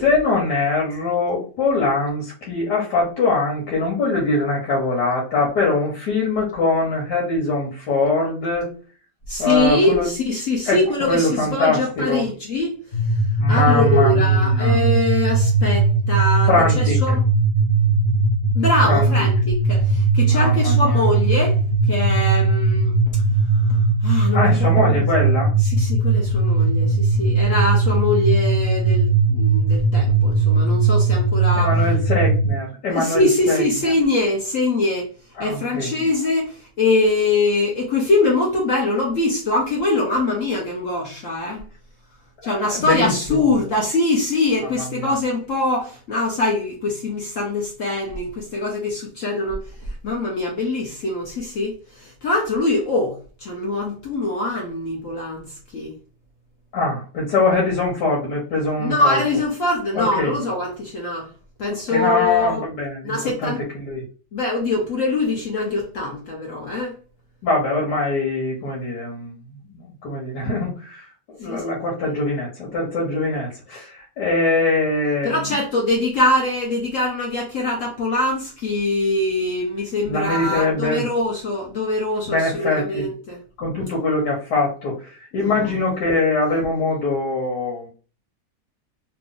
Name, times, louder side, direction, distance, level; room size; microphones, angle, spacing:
voice 1, 0.0-8.7 9.4-10.1 10.7-10.8 11.1-12.2 13.4-14.8 16.5-17.2 18.9-19.2 20.2-21.0 24.3-25.5 31.5-33.9 35.4-35.9 42.4-43.5 44.8-45.1 56.7-59.2 59.9-60.3 61.9-64.0 67.4-69.4 69.7-75.5 80.0-81.1 82.3-83.1 83.6-87.9, left 3 dB, 85° left, 1.5 m, -22 dB
voice 2, 9.3-12.8 13.5-17.2 18.5-21.6 21.9-22.9 23.5-24.7 25.6-31.8 32.9-35.1 35.4-41.6 42.4-49.7 50.0-55.9 58.8-61.3 61.6-62.6 63.0-63.6 64.3-67.0 71.5-71.6 72.0-72.2 75.2-83.4 85.3-85.7, left 2 dB, 60° left, 1.0 m, -23 dB
sound 1, 12.9-32.5, right 3 dB, 35° left, 0.6 m, -18 dB
3.0 x 2.6 x 3.7 m
omnidirectional pair, 1.7 m